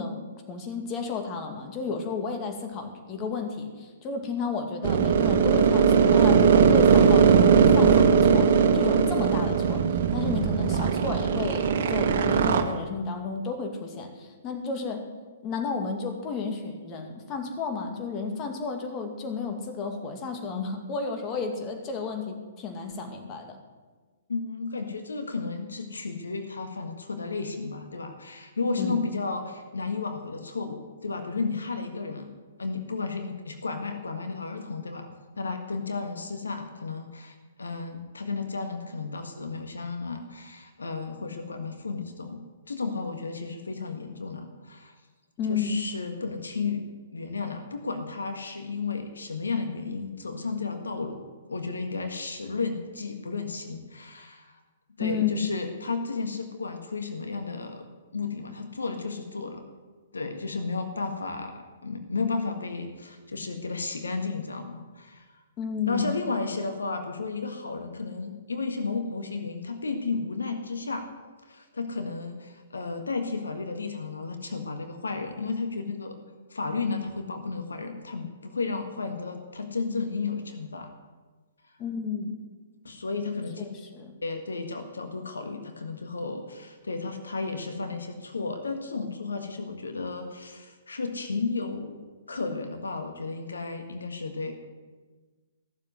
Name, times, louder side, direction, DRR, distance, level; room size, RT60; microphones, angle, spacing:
voice 1, 0.0-15.0 15.4-23.6 28.8-29.0 45.4-45.8 55.0-55.3 65.6-66.2 81.8-82.3 83.9-84.1, left 4 dB, 30° left, 4 dB, 2.3 m, -32 dB
sound 1, 4.8-12.6, right 6 dB, 55° right, 1.3 m, -20 dB
voice 2, 24.3-32.3 32.6-35.1 35.4-45.0 45.4-46.9 47.1-51.2 51.5-54.6 55.0-57.9 58.1-59.6 60.1-65.4 65.8-71.0 71.4-76.2 76.5-80.9 82.8-83.7 84.2-92.0 92.3-94.5, left 4 dB, 80° left, 6 dB, 1.6 m, -33 dB
15.0 x 7.4 x 9.3 m, 1.4 s
figure-of-eight pair, 120°, 0 cm